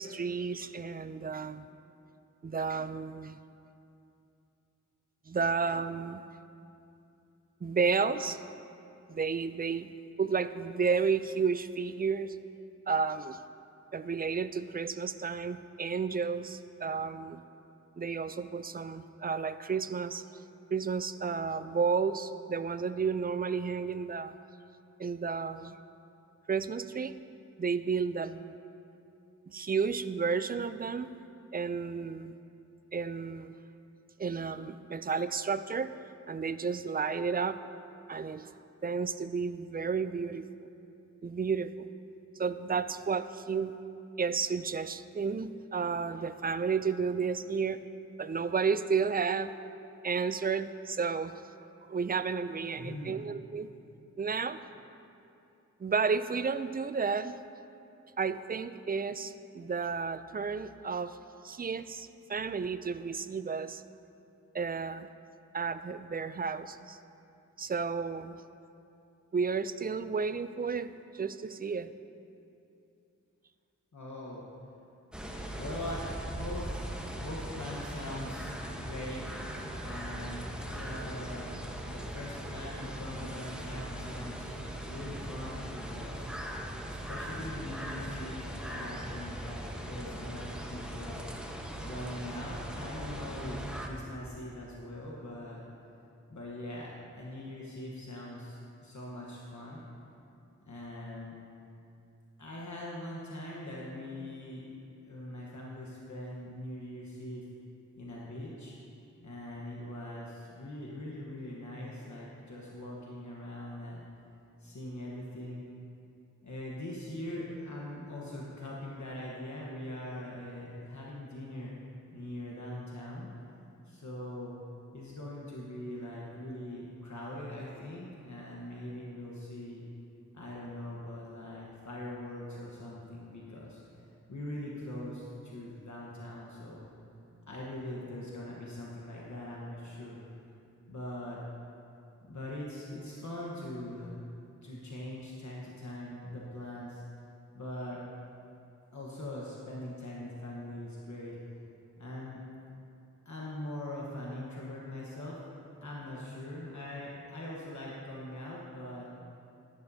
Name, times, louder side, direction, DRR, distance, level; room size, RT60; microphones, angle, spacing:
voice 1, 0.0-1.7 2.4-3.4 5.3-6.2 7.6-8.4 9.1-9.9 10.2-12.4 12.9-13.4 13.9-17.4 18.0-20.3 20.7-24.4 25.0-25.8 26.5-27.1 27.6-28.5 29.5-31.1 31.5-32.3 32.9-33.5 34.2-35.9 36.3-37.6 38.1-38.5 38.8-40.4 41.2-41.9 42.4-43.7 44.2-47.8 48.2-49.5 50.0-51.3 51.9-53.7 54.2-54.6 55.8-57.4 58.2-61.2 61.4-63.8 64.5-65.1 65.5-67.0 67.6-68.3 69.3-71.9, right 5 dB, 30° right, 13 dB, 0.4 m, -32 dB
voice 2, 52.8-53.2 73.9-74.4 75.5-79.3 79.8-81.6 81.9-84.6 84.9-86.3 86.9-91.2 91.8-95.6 96.3-99.8 100.7-101.4 102.4-104.7 105.0-107.4 108.0-108.7 109.2-114.0 114.6-115.6 116.4-121.7 122.1-123.3 123.8-124.5 124.9-129.8 130.3-136.8 137.5-140.2 140.9-141.4 142.2-144.1 144.6-147.0 147.5-148.0 148.9-151.4 152.0-152.4 153.2-155.4 155.8-159.1, left 1 dB, 65° left, -4 dB, 1.2 m, -42 dB
sound 1, 75.1-93.9, right 1 dB, 5° right, 1.1 m, -40 dB
12.5 x 11.0 x 2.8 m, 2.7 s
wide cardioid pair, 45°, 31 cm